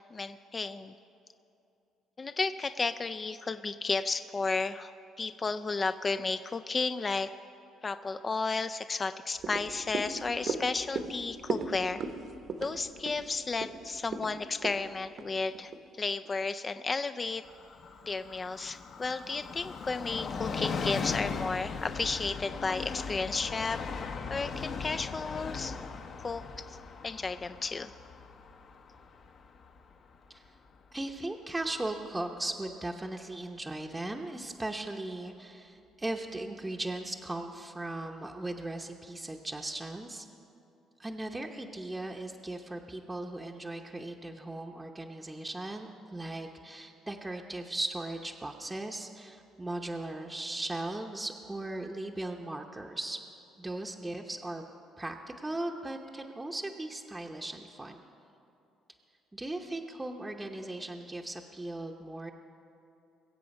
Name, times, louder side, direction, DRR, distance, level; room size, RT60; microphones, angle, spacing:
voice 1, 0.1-0.9 2.2-7.3 7.8-12.0 12.6-17.4 18.1-23.8 24.3-25.8 26.2-26.4 26.7-26.8 27.0-27.9, left 4 dB, 30° left, 10 dB, 0.4 m, -33 dB
sound 1, 9.4-15.9 16.3-16.4, right 4 dB, 55° right, 1.0 m, -38 dB
Train, 17.4-30.8 31.1-31.2, left 5 dB, 50° left, 0.9 m, -39 dB
voice 2, 30.9-40.2 41.0-53.2 53.6-54.6 55.0-58.0 59.3-62.3, right 2 dB, 15° right, 1 dB, 0.8 m, -38 dB
22.0 x 7.7 x 5.3 m, 2.7 s
cardioid pair, 95°, 0 cm